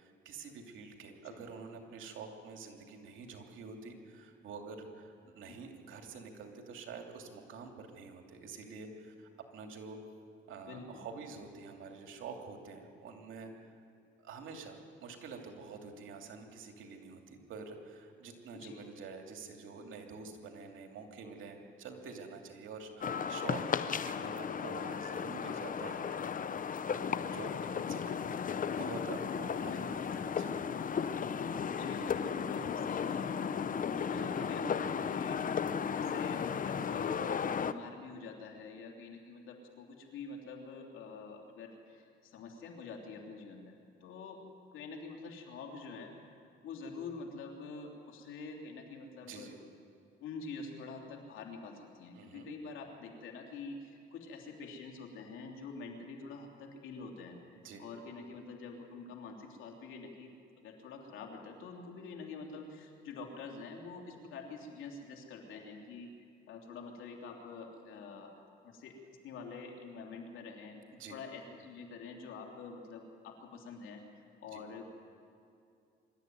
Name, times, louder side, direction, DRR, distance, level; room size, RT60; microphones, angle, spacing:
voice 1, 0.0-10.0 10.5-13.7 14.2-23.7 24.0-26.1 26.9-28.2 28.8-30.6 49.2-49.6 52.1-52.5 57.6-57.9 70.9-71.2 74.5-74.6, right 4 dB, 80° right, 3 dB, 2.7 m, -47 dB
voice 2, 10.7-11.1 18.5-18.8 29.7-30.2 31.7-35.4 35.9-43.7 44.0-44.4 44.7-46.1 46.6-49.5 50.2-60.3 60.6-66.1 66.5-68.3 68.6-69.0 69.2-70.8 71.1-74.0 74.4-74.8, left 4 dB, 85° left, 2 dB, 3.2 m, -46 dB
sound 1, 23.0-37.7, left 7 dB, 45° left, 0.8 m, -35 dB
24.5 x 13.0 x 9.3 m, 2.5 s
cardioid pair, 90°, 20 cm